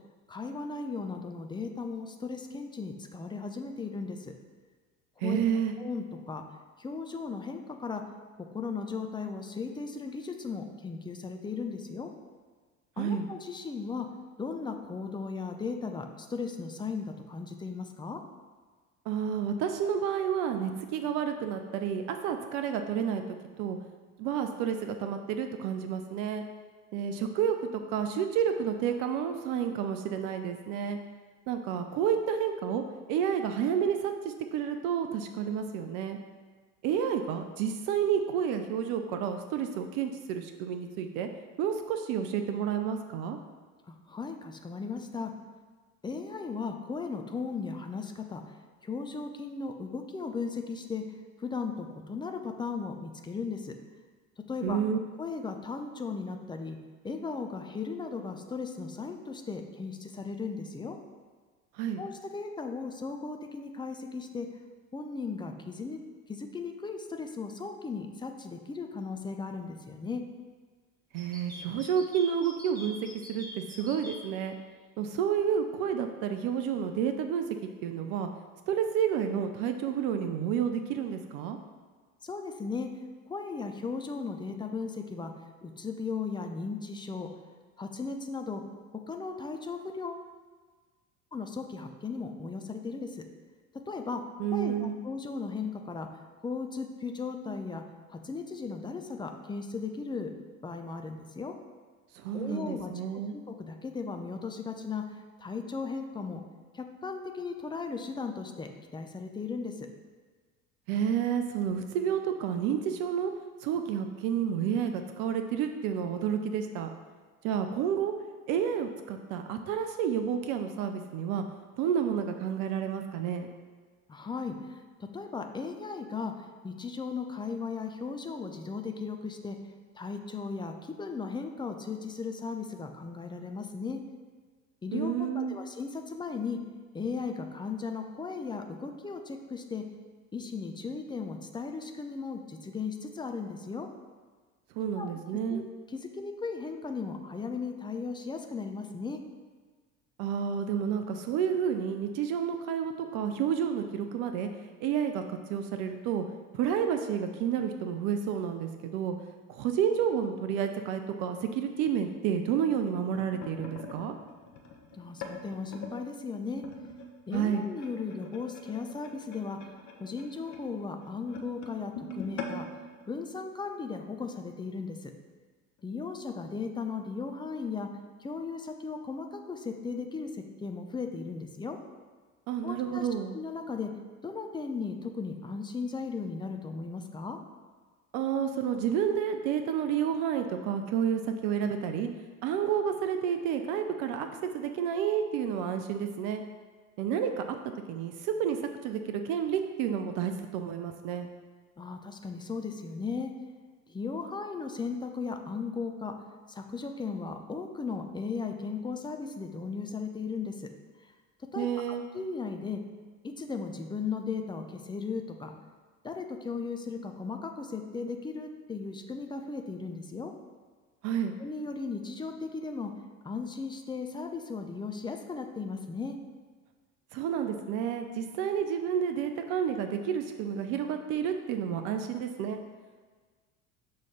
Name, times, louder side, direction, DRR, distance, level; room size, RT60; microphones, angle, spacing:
voice 1, 0.3-4.3 5.2-5.4 5.8-6.4 6.8-8.0 8.4-12.1 13.0-14.1 14.4-18.2 43.9-45.3 46.0-48.5 48.8-51.0 51.4-53.7 54.5-54.8 55.2-56.8 57.0-61.0 62.0-64.5 64.9-66.0 66.3-70.2 82.2-82.9 83.3-85.3 85.6-87.3 87.8-88.6 89.1-90.3 91.3-93.2 93.9-94.2 94.5-96.1 96.4-97.8 98.1-100.3 100.6-101.5 102.3-102.9 103.3-106.4 106.7-109.9 124.1-129.6 129.9-134.0 134.8-136.6 136.9-139.8 140.3-143.9 145.0-145.1 145.5-145.6 145.9-149.2 164.9-166.7 167.3-169.7 170.0-172.7 173.1-175.1 175.8-177.9 178.2-181.8 182.6-183.1 183.3-183.9 184.2-187.4 201.8-203.3 203.9-206.1 206.5-210.7 211.0-211.1 211.5-212.8 213.2-215.5 216.0-220.3 221.4-222.9 223.2-226.2, left 4 dB, 10° left, 5 dB, 0.5 m, -36 dB
voice 2, 5.2-5.7 13.0-13.3 19.1-23.8 24.2-26.4 26.9-31.0 31.5-32.8 33.1-36.2 36.8-41.3 41.6-43.4 54.6-55.0 61.7-62.0 71.1-74.6 75.0-77.4 77.8-78.3 78.7-81.6 94.4-94.9 102.1-103.4 110.9-113.3 113.6-116.9 117.4-118.1 118.5-121.4 121.8-123.5 134.9-135.6 144.7-145.6 150.2-154.5 154.8-156.3 156.5-159.2 159.5-164.1 167.3-167.7 182.5-183.3 188.1-192.1 192.4-194.3 194.5-196.4 197.0-197.4 197.9-201.3 211.6-212.0 221.0-221.3 227.1-232.6, right 8 dB, 50° right, 6 dB, 0.5 m, -30 dB
sound 1, 71.2-74.2, left 1 dB, 10° right, 1.3 m, -45 dB
sound 2, 162.7-166.0 166.6-173.9 174.3-174.5 174.8-175.1 175.8-175.9, left 3 dB, 45° left, 0.9 m, -44 dB
6.2 x 3.2 x 5.5 m, 1.5 s
figure-of-eight pair, 65°, 41 cm